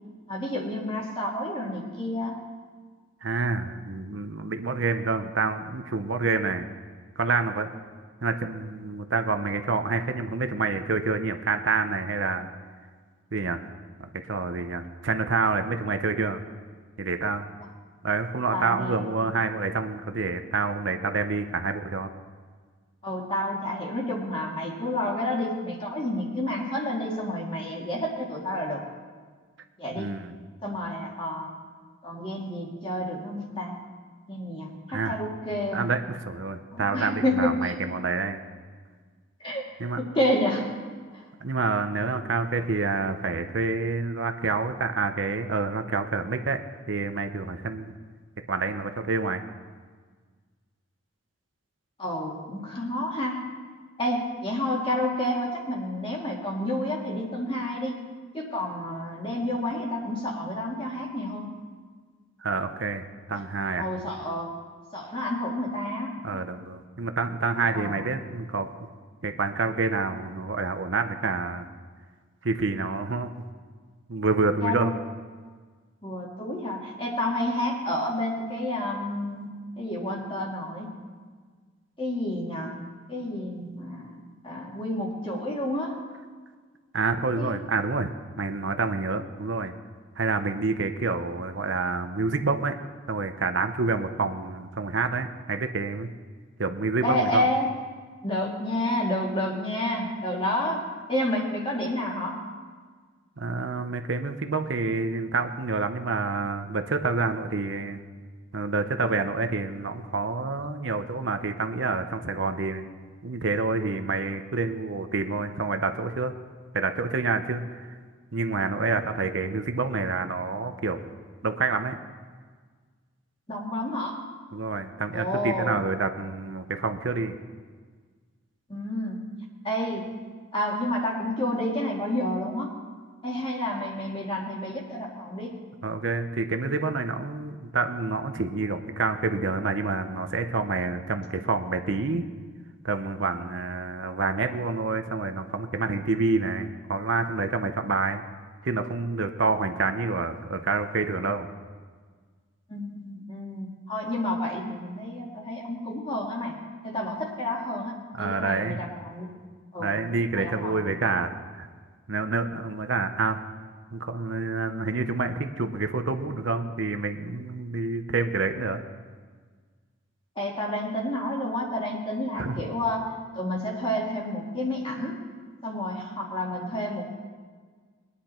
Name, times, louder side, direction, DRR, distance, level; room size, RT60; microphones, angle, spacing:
voice 1, 0.3-2.4 18.5-19.1 23.0-28.8 29.8-30.1 30.6-31.5 32.0-33.8 34.3-35.9 36.7-37.7 39.4-39.6 40.0-40.7 41.1-41.2 52.0-53.4 54.0-58.0 58.3-61.5 63.3-63.4 63.8-64.5 64.9-66.2 67.5-68.0 74.6-74.9 76.0-80.9 82.0-82.8 83.1-84.2 84.4-86.0 87.4-87.5 97.0-97.7 98.2-100.8 101.1-102.4 123.5-124.2 125.1-125.8 128.7-129.3 129.6-130.1 130.5-132.7 133.2-135.6 152.7-156.6 156.8-159.3 159.7-160.0 160.3-161.0 170.4-173.1 173.3-175.2 175.6-177.1, left 1 dB, 25° left, -1 dB, 2.2 m, -30 dB
voice 2, 3.2-6.7 7.2-7.7 8.2-12.5 13.3-13.6 14.0-16.4 17.0-17.5 18.0-22.1 30.0-30.4 34.9-35.2 35.7-38.4 39.8-40.0 41.4-46.6 46.9-47.9 48.5-49.4 62.4-63.9 66.2-68.7 69.2-71.7 72.4-73.3 74.1-74.9 86.9-88.1 88.4-89.7 90.2-92.7 93.1-96.1 96.6-97.5 103.4-108.0 108.5-112.8 113.2-116.3 116.7-118.0 118.3-121.0 121.4-122.0 124.5-127.3 135.8-142.2 142.8-148.2 148.6-151.5 158.2-158.8 159.8-161.7 162.1-163.4 163.9-168.8 172.4-172.5, right 4 dB, 65° right, 8 dB, 0.8 m, -28 dB
21.0 x 10.0 x 4.4 m, 1.5 s
head